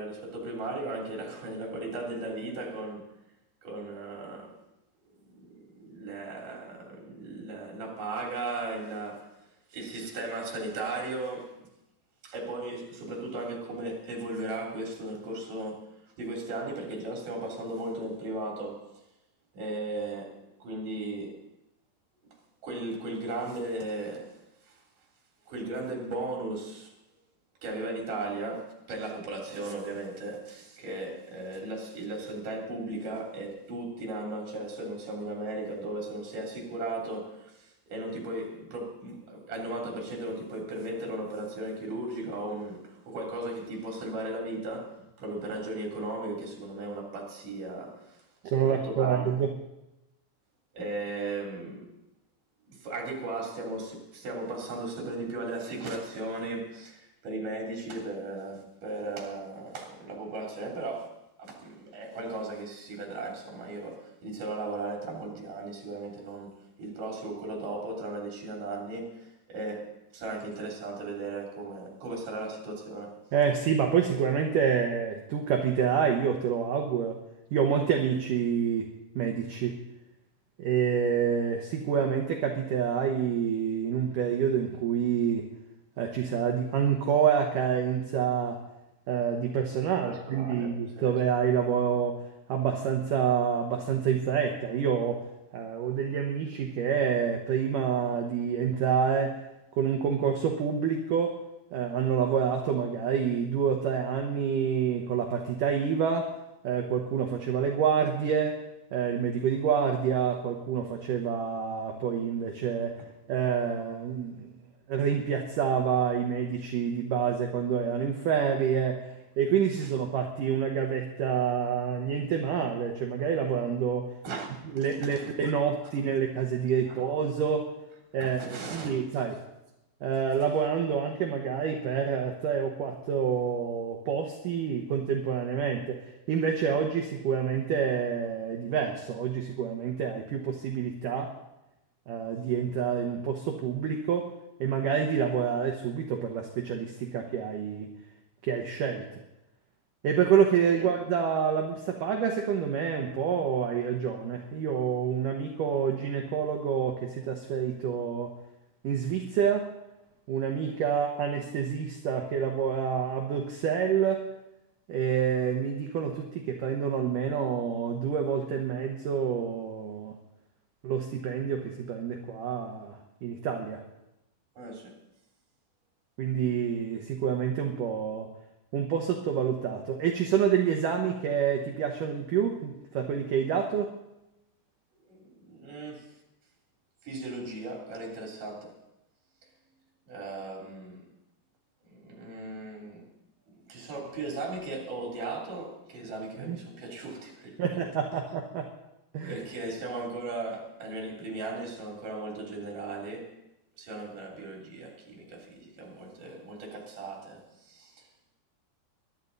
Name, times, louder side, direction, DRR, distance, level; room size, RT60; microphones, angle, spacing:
voice 1, 0.0-3.0 3.6-4.5 5.3-9.3 9.7-11.6 12.2-15.8 16.2-18.8 19.5-20.3 20.6-21.4 22.6-24.3 24.7-24.8 25.5-26.9 27.6-48.2 48.5-49.3 50.7-51.9 52.7-61.1 61.4-69.9 70.1-73.2 90.0-91.1 124.2-125.5 126.9-127.0 128.2-128.9 150.7-150.9 174.6-174.9 185.0-186.1 187.0-188.7 190.1-191.1 191.8-193.1 193.5-197.8 199.2-203.3 203.8-208.1, right 2 dB, 50° right, 0 dB, 4.4 m, -37 dB
voice 2, 48.4-49.5 73.3-77.2 77.5-79.8 80.6-85.5 86.0-88.6 89.1-92.2 92.5-95.3 95.5-99.4 99.8-101.4 101.7-106.3 106.6-108.6 108.9-113.0 113.3-114.5 114.9-124.1 124.7-127.7 128.1-129.4 130.0-141.3 142.1-144.3 144.6-147.9 148.4-149.1 150.0-158.3 158.8-159.7 160.3-164.2 164.9-170.1 170.8-173.8 176.2-178.3 178.7-183.9 196.4-196.6 197.6-198.7 199.1-199.4, right 7 dB, 80° right, 3 dB, 1.9 m, -28 dB
22.0 x 12.0 x 4.0 m, 0.90 s
omnidirectional pair, 5.3 m